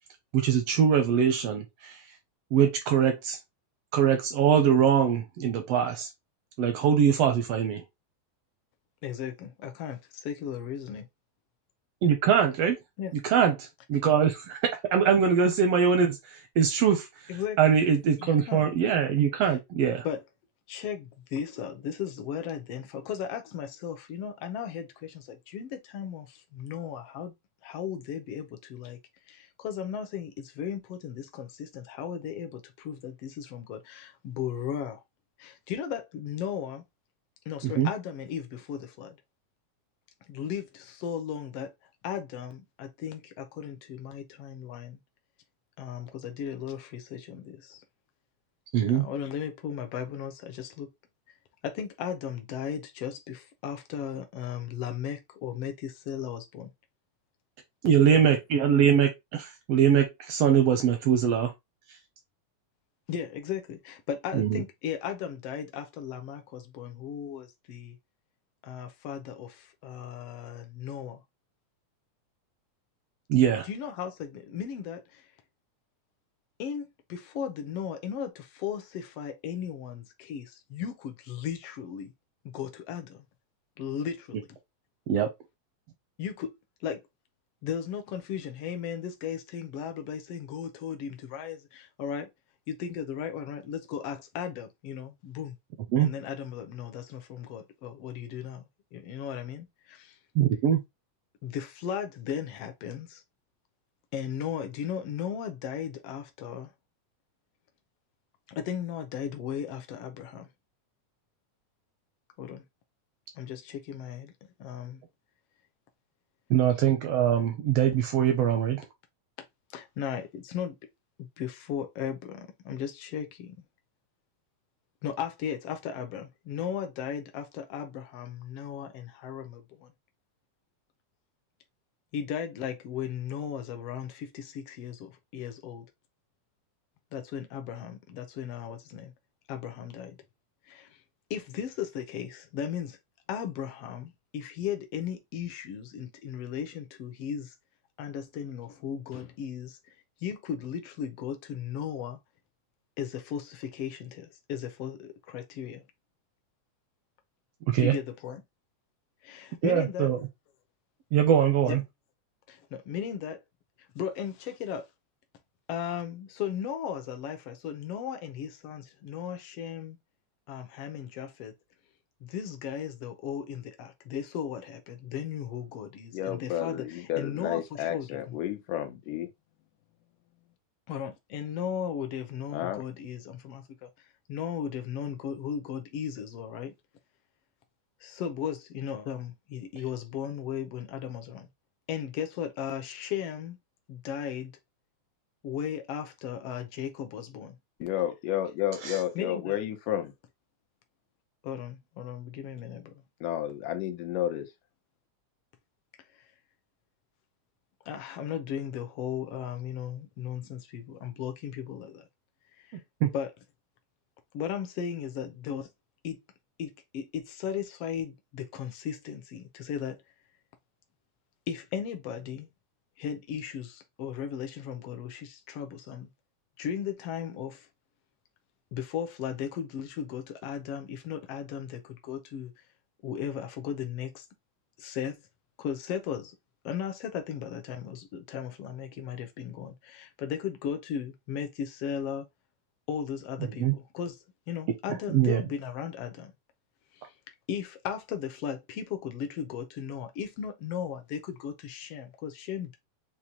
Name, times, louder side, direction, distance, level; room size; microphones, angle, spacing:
voice 1, 0.3-2.0 2.5-3.4 3.9-6.1 6.6-7.8 12.0-12.8 13.2-14.6 14.9-17.1 17.6-20.1 37.6-37.9 48.7-49.1 57.8-61.5 64.3-64.6 73.3-73.7 85.1-85.3 95.9-96.1 100.3-100.8 116.5-118.8 157.7-157.9 159.6-160.2 161.1-161.8 198.8-199.0 213.0-213.1 243.6-243.7 245.1-245.4, right 8 dB, 80° right, 1.4 m, -23 dB
voice 2, 9.0-11.1 13.0-13.1 17.3-17.6 18.2-18.7 19.4-19.6 20.0-20.2 20.7-27.3 27.6-29.0 29.3-35.0 35.4-36.8 37.4-39.2 40.3-41.7 42.0-45.0 45.8-47.8 48.9-50.9 51.6-56.7 58.0-58.2 63.1-68.0 68.6-71.2 73.6-75.3 76.6-82.1 82.4-83.3 83.8-84.5 86.2-86.5 86.8-87.0 87.6-92.3 92.7-95.6 96.0-100.2 101.4-103.2 104.1-106.7 108.5-110.5 112.4-112.6 113.3-114.3 114.6-115.0 119.7-120.8 121.2-123.6 125.0-129.9 132.1-135.9 137.1-139.1 139.5-140.2 140.7-140.9 141.3-143.0 143.3-147.5 148.0-149.8 150.2-152.2 153.0-155.8 157.8-158.4 159.2-160.1 161.7-161.8 162.5-163.4 163.9-164.9 165.7-170.0 170.5-171.5 172.2-178.4 180.9-183.9 184.3-186.7 188.0-191.5 191.9-193.6 193.9-194.5 195.4-197.6 199.1-199.6 201.4-203.0 207.9-212.0 212.7-212.8 213.1-213.3 214.3-215.7 216.0-216.2 216.6-220.0 221.5-222.5 223.0-226.1 226.6-227.7 228.7-232.5 233.0-234.2 234.8-235.2 235.6-236.4 236.6-242.3 242.9-244.2 244.5-246.3 247.0-247.1 247.5-252.7, left 8 dB, 70° left, 1.5 m, -36 dB
voice 3, 176.1-179.3 182.5-182.8 197.8-200.1 203.2-204.5, left 12 dB, 90° left, 2.3 m, -31 dB
6.8 x 2.3 x 2.9 m
omnidirectional pair, 3.5 m